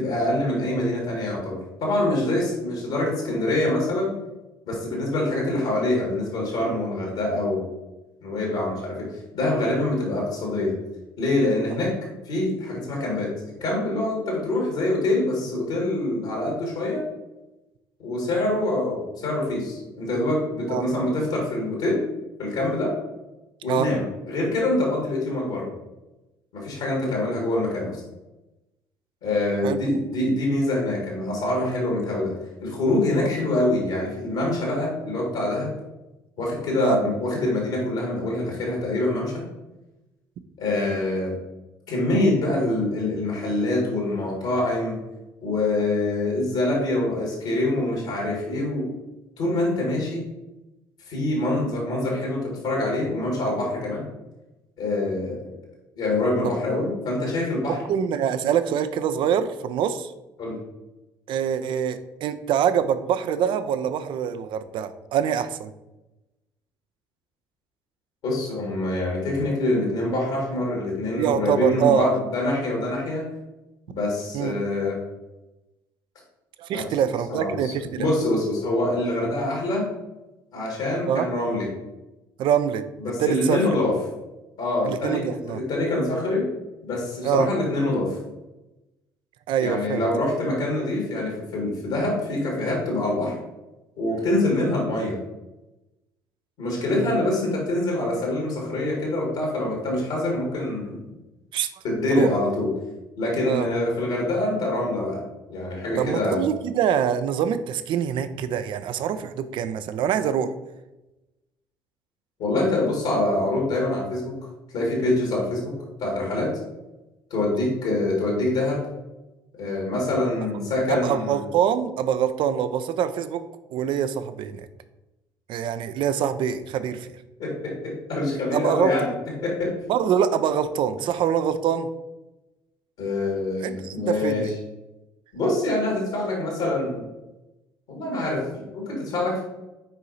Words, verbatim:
اقل من اي مدينه تانية يعتبر. طبعا مش زي اس- مش لدرجه اسكندريه مثلا، بس بالنسبه للحاجات اللي حواليها، بالنسبه لشرم والغردقه ونويبع ومش عارف ايه، دهب غالبا بتبقى اقتصاديه. ليه؟ لان هناك في حاجه اسمها كامبات. الكامب اللي هو انت بتروح زي اوتيل، بس اوتيل على قده شويه، وسعره سعره رخيص. انت يا دوبك بت... اه. مثلا بتفطر في الاوتيل في الكامب ده اه. وتنام، غير كده انت بتقضي بقية يومك بره. مفيش حاجه انت تعملها جوه المكان اصلا. آه، حلو. دي دي دي ميزه هناك، ان اسعارها حلوه متهاوده. الخروج هناك حلو قوي، يعني في الممشى بقى اللي هو بتاع دهب، واخد اه. كده واخد المدينه كلها من اولها لاخرها تقريبا ممشى. آه، كميه بقى ال- ال- المحلات والمطاعم والزلابيا والايس كريم ومش عارف ايه و... طول ما انت ماشي في منظر منظر حلو انت بتتفرج عليه، وممشى على البحر كمان. آه، يعني قريب من طب البحر قوي، فانت شايف البحر. ممكن اسالك سؤال كده صغير في النص؟ قول لي. إيه انت عجبك بحر دهب ولا بحر الغردقه، انهي احسن؟ بص، هم يعني تكنيكلي الاتنين بحر احمر، الاتنين قريبين يعتبر من بعض، اه. ده ناحيه وده ناحيه. بس مم. آه، في لا اختلاف، انا صعب. متاكد ان في اختلاف. بص بص بص هو الغردقه احلى عشان كان اه. رملي، رملي بس التالت الاتنين صخري. نضاف. اه، الاتنين التاني نضاف اه. التاني كان صخري، بس بصراحه اه. الاتنين نضاف. ايوه يعني لو فهمت. رحت مكان نضيف، يعني في في في دهب في كافيهات بتبقى على البحر وبتنزل منها الميه. مشكلتها ان بس انت بتنزل على سلالم صخريه كده وبتاع، فلو انت مش حذر ممكن تتدلق تروح. على طول. لكن اه. آه، في الغردقه انت رمله بقى، يعني حاجه طب ما تقول كده. لي كده، نظام التسكين هناك كده يعني اسعاره في حدود كام مثلا لو انا عايز اروح؟ والله تبص على عروض دايما على الفيسبوك، تلاقي في بيجز على الفيسبوك بتاعت رحلات توديك آه، توديك دهب. آه، مثلا ابقى سكن. غلطان، ابقى غلطان لو بصيت على الفيسبوك وليا صاحبي هناك، يعني ليا صاحبي خبير فيها. مش خبير ابقى قوي يعني. غلطان برضه، لا ابقى غلطان صح ولا أنا غلطان؟ انت آه، انت فدني. ماشي. بص يعني هتدفع لك مثلا، والله ما عارف، ممكن تدفع لك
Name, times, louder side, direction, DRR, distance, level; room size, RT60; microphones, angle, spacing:
voice 1, 0.0-4.2 4.7-7.7 8.2-10.7 11.2-12.0 12.3-13.3 13.6-17.0 18.0-22.0 22.4-22.9 23.6-25.7 26.5-28.0 29.2-32.3 32.6-35.7 36.4-39.5 40.6-41.3 41.9-45.0 45.4-48.9 49.4-50.2 51.1-54.0 54.8-55.4 56.0-57.8 60.4-60.6 68.2-73.2 73.9-75.0 76.7-76.8 77.3-77.7 78.0-79.9 80.5-81.7 83.0-83.9 84.6-86.5 86.8-88.2 89.6-93.3 94.0-95.2 96.6-101.0 101.8-102.7 103.2-105.2 105.5-106.4 112.4-114.4 114.7-115.7 116.0-116.5 117.3-118.9 119.5-121.4 127.4-129.1 129.4-129.7 133.0-134.4 135.3-137.0 137.9-139.4, left 2 dB, 65° left, -2 dB, 2.0 m, -25 dB
voice 2, 57.9-60.1 61.3-65.7 71.2-72.1 74.3-74.5 76.6-78.1 81.1-81.3 82.4-82.8 83.2-83.6 84.9-85.6 87.2-87.5 89.5-90.1 94.1-94.2 97.0-97.1 101.5-101.7 102.1-102.3 103.5-103.7 106.0-110.5 120.9-123.4 123.7-124.7 125.5-127.1 128.5-128.9 129.9-131.9 133.6-134.5, right 9 dB, 55° right, 12 dB, 0.5 m, -24 dB
5.6 x 4.8 x 4.0 m, 0.99 s
figure-of-eight pair, 55°, 10 cm